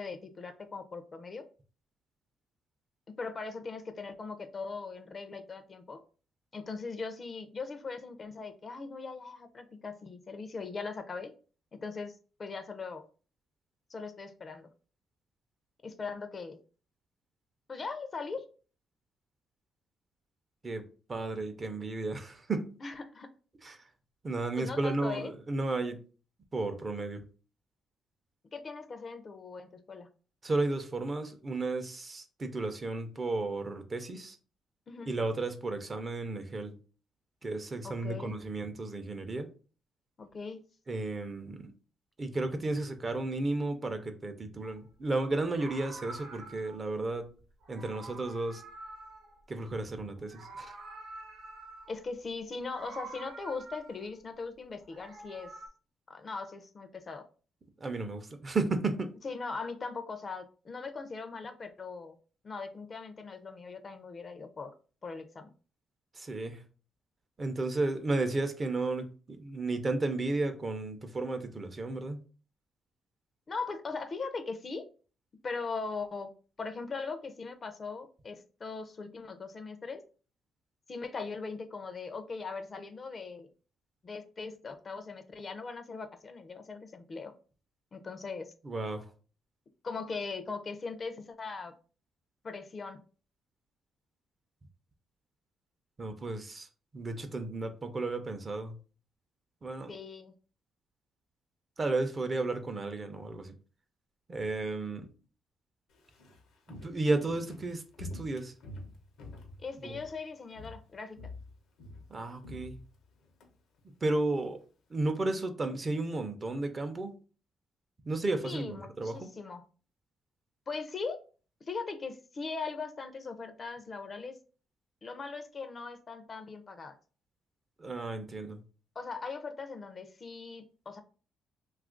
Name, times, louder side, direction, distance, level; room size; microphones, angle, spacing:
voice 1, 0.0-1.5 3.1-6.0 6.5-11.3 11.7-12.1 12.4-13.0 13.9-14.7 15.8-16.6 17.7-18.4 22.8-23.3 24.6-25.3 28.5-30.1 34.9-35.1 37.8-38.4 40.2-40.6 51.9-55.5 56.1-57.2 59.2-62.1 62.4-64.7 65.0-65.5 73.5-74.8 75.4-76.3 76.6-80.0 80.9-83.5 84.0-87.3 87.9-88.5 89.8-91.7 92.4-93.0 99.9-100.3 109.6-111.2 118.4-119.6 120.7-121.2 121.7-124.3 125.0-127.0 129.0-131.0, left 4 dB, 40° left, 0.5 m, -40 dB
voice 2, 20.6-22.8 23.6-23.8 24.2-26.0 26.5-27.2 30.4-34.4 35.1-36.8 37.4-39.5 40.9-41.7 42.2-47.3 47.7-48.6 49.5-50.7 57.8-59.1 66.1-66.6 67.4-72.2 88.6-89.1 96.0-96.7 96.9-98.7 99.6-99.9 101.8-103.5 104.3-105.1 106.8-108.5 109.8-110.0 112.1-112.8 114.0-114.6 114.9-117.2 118.0-119.3 127.8-128.6, right 2 dB, 30° right, 0.6 m, -33 dB
Meow, 44.6-44.9 45.4-46.9 47.6-49.9 50.2-52.1 52.6-54.2 54.7-55.7, right 3 dB, 70° right, 0.7 m, -47 dB
Walk footsteps, 105.9-110.2 110.5-110.9 111.2-113.5 113.8-113.9, left 2 dB, 85° left, 0.7 m, -47 dB
2.8 x 2.4 x 3.7 m
cardioid pair, 90°, 0 cm